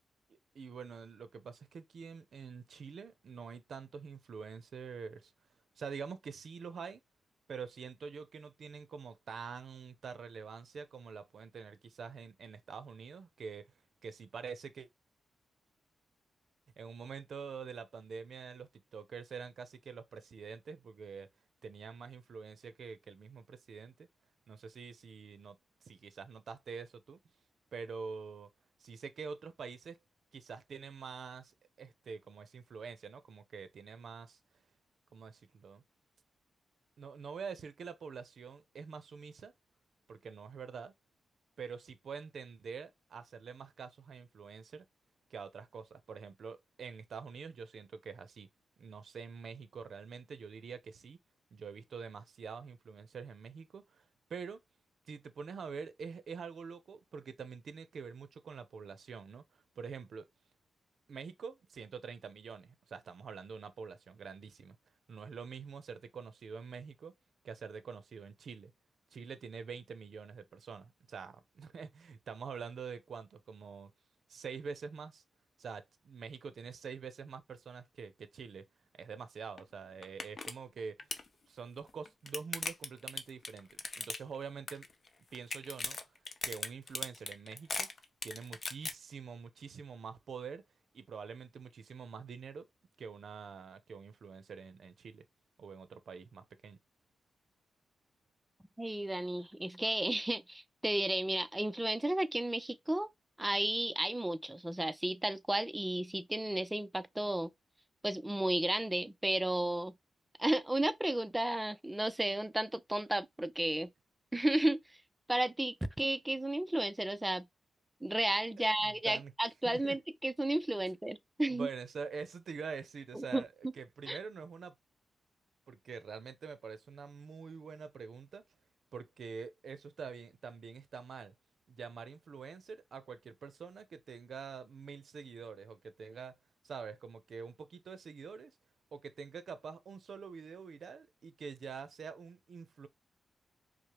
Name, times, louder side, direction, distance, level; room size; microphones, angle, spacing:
voice 1, 0.3-5.3 5.8-7.0 7.5-13.7 14.0-14.9 16.8-21.3 21.6-24.1 24.5-25.6 25.8-27.2 27.7-28.5 28.8-30.0 30.3-34.4 35.1-35.8 37.0-39.5 40.1-40.9 41.6-44.8 45.3-48.5 48.8-51.2 51.5-54.6 55.1-60.3 61.1-64.8 65.1-67.1 67.4-68.7 69.1-73.9 74.3-75.2 75.6-78.7 78.9-81.1 81.5-84.9 85.3-86.2 86.4-87.9 88.2-90.6 90.9-92.7 93.0-95.2 95.6-96.8 118.6-119.3 119.6-120.0 121.5-124.7 125.7-128.4 128.9-131.3 131.7-136.4 136.6-138.5 138.9-142.9, right 5 dB, 70° right, 0.6 m, -46 dB
sound 1, 79.6-79.7 80.0-80.5 80.8-81.3 81.9-84.4 84.7-85.1 85.3-88.9, left 3 dB, 45° left, 0.6 m, -38 dB
voice 2, 98.8-103.1 103.4-107.5 108.0-109.9 110.4-113.9 114.3-114.8 115.3-117.5 118.0-121.7 123.1-123.4 124.1-124.2, right 1 dB, 10° right, 0.4 m, -33 dB
4.8 x 2.0 x 2.9 m
cardioid pair, 95°, 0 cm